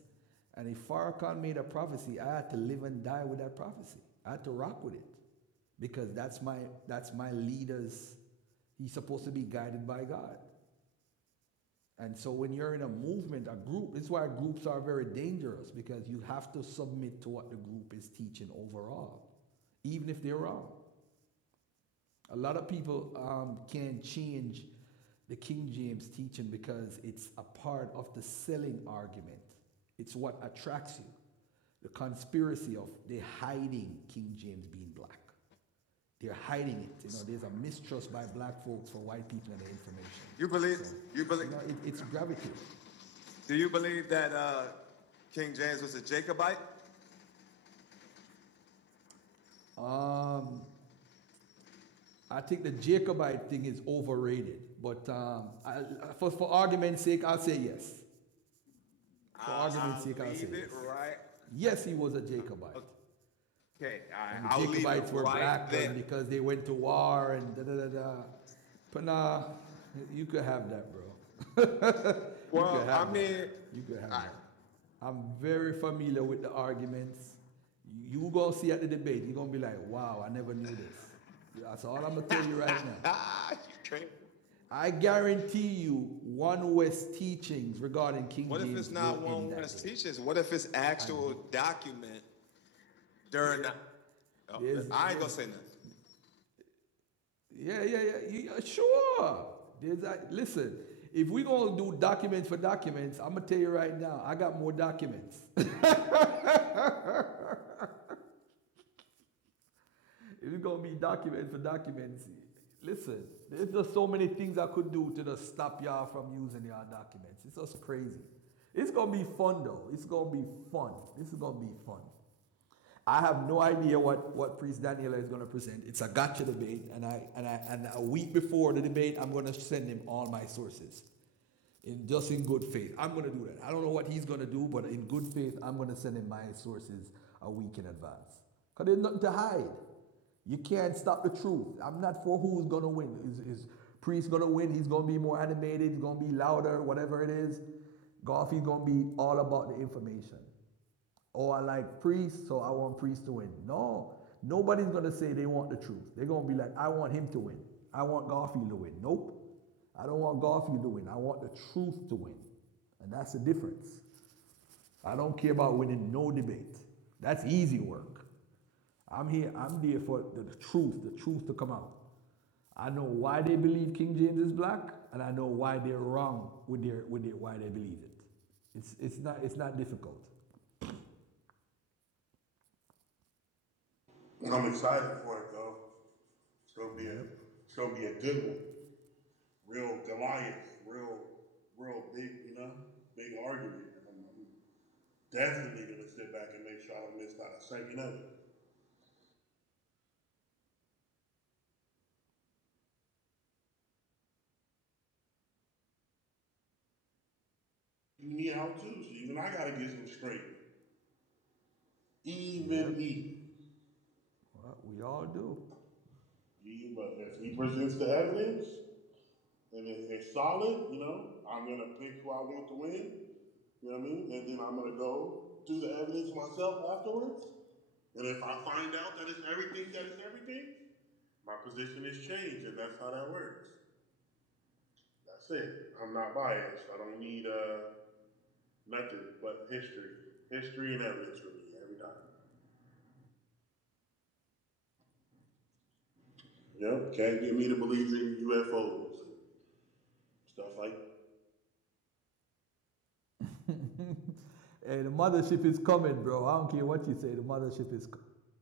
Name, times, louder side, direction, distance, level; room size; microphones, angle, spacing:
voice 1, 0.6-4.0 4.2-5.0 5.8-8.1 8.8-10.4 12.0-19.2 19.8-20.7 22.3-24.6 25.3-27.3 27.5-29.4 30.1-31.1 31.9-35.1 36.2-40.3 40.8-40.9 41.4-42.6 49.8-50.6 52.3-57.9 59.5-60.8 61.5-62.8 64.3-68.3 68.9-69.6 69.9-73.2 73.7-74.3 75.0-77.1 77.9-80.9 81.5-83.0 84.7-89.9 91.0-91.1 94.6-95.3 97.5-99.5 99.8-100.7 101.1-108.2 110.2-112.5 112.8-118.2 118.7-120.5 120.7-122.1 122.9-131.0 131.8-137.0 137.4-138.2 138.8-139.7 140.5-147.6 148.2-150.4 151.3-154.0 154.4-157.6 157.9-159.2 159.9-162.4 163.0-163.7 165.0-166.6 167.2-168.0 169.1-171.9 172.8-174.8 175.1-178.0 178.7-180.2 180.8-181.0 186.9-187.3 212.6-212.9 214.5-215.6 253.4-254.2 254.5-258.2, right 9 dB, 55° right, 0.5 m, -34 dB
voice 2, 37.1-37.6 38.9-39.0 39.5-44.7 45.3-48.3 49.5-49.6 51.7-51.9 59.3-61.2 63.8-65.9 69.9-70.2 72.5-73.5 73.8-74.3 80.6-81.7 82.0-84.1 88.5-92.2 93.3-93.8 94.5-95.6, left 9 dB, 40° left, 0.5 m, -36 dB
voice 3, 184.1-185.8 186.7-187.2 187.7-188.6 189.7-191.2 191.7-192.8 193.2-194.5 195.3-198.2 208.2-210.4 212.2-213.2 216.6-218.8 219.7-223.1 223.8-225.3 225.7-227.3 228.1-230.7 231.4-233.5 235.3-237.9 238.9-240.1 240.5-242.2 246.5-249.4 250.6-250.9, right 1 dB, 20° right, 1.4 m, -38 dB
10.5 x 7.6 x 2.8 m
cardioid pair, 90°, 30 cm